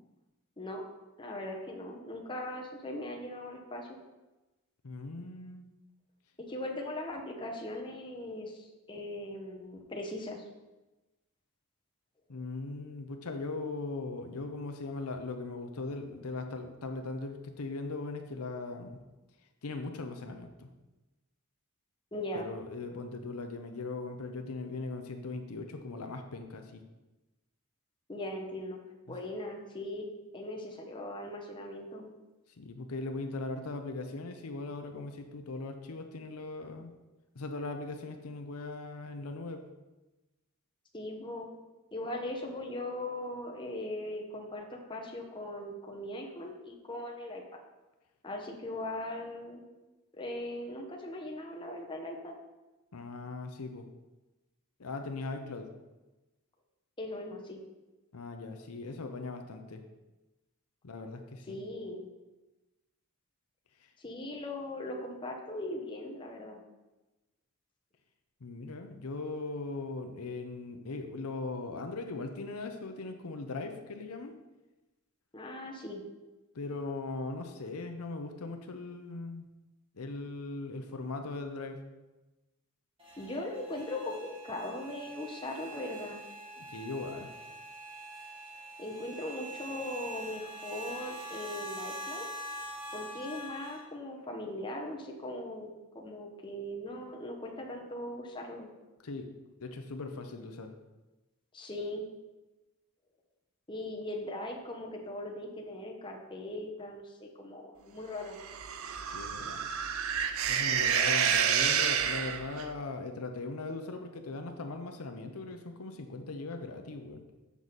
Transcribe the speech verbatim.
No, la verdad es que no. Nunca se me ha llegado al espacio. Mm, Es que igual tengo las aplicaciones em, precisas. mm, pucha, yo, yo, ¿cómo se llama? La- lo que me gustó del- de, la tab- tablet Android que estoy viendo, bueno, es que la tiene mucho almacenamiento. Ya. Pero eh, ponte tú, la que me quiero comprar yo tiene, viene con ciento veintiocho como la más penca, así. Ya entiendo. Buena, sí, es necesario almacenamiento. Sí, porque ahí le voy a instalar hartas aplicaciones, igual ahora como decís tú, todos los archivos tienen la... O sea, todas las aplicaciones tienen weas en la nube. Sí, po. Igual eso, pues yo eh, comparto espacio con, con mi iPhone y con el iPad. Así que igual eh, nunca se me ha llenado, la verdad, el iPad. Ah, sí, pues. Ah, tenías iCloud. Eso mismo, sí. Ah, ya, sí, eso apaña bastante. La verdad es que sí. Sí, sí, lo, lo comparto y bien, la verdad. Mira, yo en eh, los Android igual tienen eso, tienen como el Drive que le llaman, Ah, sí, pero no sé, no me gusta mucho el, el, el formato del Drive. yo lo encuentro complicado de usar, la verdad. Sí, igual. Encuentro mucho mejor el iCloud porque es más como familiar, no sé, como, como que no, no cuesta tanto usarlo. Sí, de hecho es súper fácil de usar. Sí, y, y el Drive como que todo lo tienes que tener en carpeta, no sé, como muy raro. Sí, es verdad. Eso no lo había- yo la, la verdad eh, traté una vez de usarlo porque te dan hasta más almacenamiento, creo que son como cincuenta gigas gratis, weón.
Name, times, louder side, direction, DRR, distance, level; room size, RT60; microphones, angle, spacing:
voice 1, 1.2-4.0 6.4-10.5 22.1-22.5 28.1-28.8 29.1-30.1 30.3-32.1 40.9-41.5 41.9-47.4 48.2-49.6 50.1-52.3 57.0-57.6 61.5-62.1 64.0-66.6 75.3-76.0 83.2-86.2 88.8-92.3 92.9-98.7 101.5-102.0 103.7-108.4, left 1 dB, 20° left, 0 dB, 0.9 m, -39 dB
voice 2, 4.8-5.7 12.3-19.0 19.6-20.7 22.3-26.8 32.6-36.9 37.3-39.6 52.9-53.9 54.8-55.7 58.1-59.8 60.8-61.6 63.8-63.9 68.4-74.4 76.5-79.5 79.9-81.8 86.6-87.3 99.0-99.3 99.6-100.7 109.1-109.6 110.5-117.2, left 3 dB, 90° left, 6 dB, 0.7 m, -39 dB
sound 1, 83.0-93.8, right 1 dB, 25° right, 1.8 m, -44 dB
sound 2, 108.4-112.7, right 7 dB, 75° right, 0.5 m, -29 dB
6.9 x 6.1 x 4.1 m, 1.1 s
head